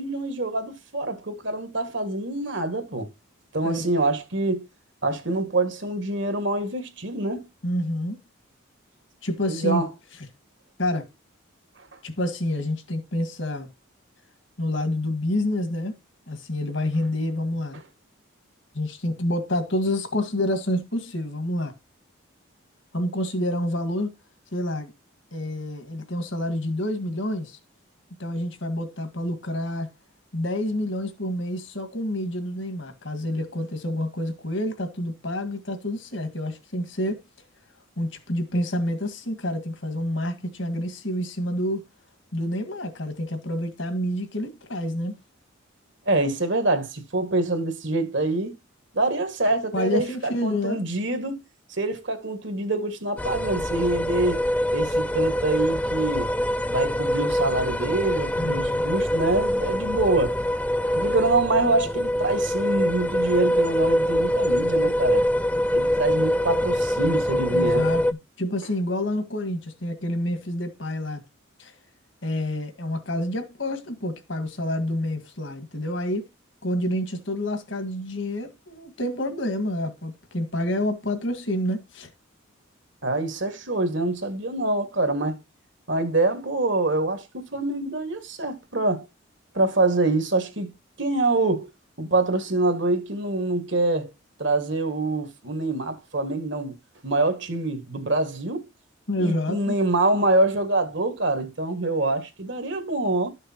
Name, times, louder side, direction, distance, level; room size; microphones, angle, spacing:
voice 1, 0.0-3.1 3.5-4.7 5.0-7.5 9.5-9.9 46.1-48.5 48.9-51.4 51.7-54.5 54.7-56.3 56.7-60.4 60.8-65.2 65.7-67.9 83.0-85.4 85.9-89.1 89.5-90.7 91.0-91.7 92.0-94.1 94.4-96.8 97.0-98.7 99.2-103.3, right 2 dB, 60° right, 2.0 m, -25 dB
voice 2, 7.6-8.2 9.2-9.8 10.8-11.1 12.0-13.7 14.6-16.0 16.3-17.8 18.7-21.7 22.9-24.1 24.5-24.9 25.3-27.6 28.2-29.9 30.3-37.2 38.0-41.8 42.3-45.2 49.7-50.8 58.4-58.8 67.5-68.0 68.4-71.2 71.6-71.8 72.2-76.3 76.6-82.1 99.1-99.7, left 1 dB, 65° left, 1.9 m, -28 dB
sound 1, 53.2-68.1, equal, 5° left, 0.5 m, -24 dB
12.5 x 6.6 x 3.0 m
head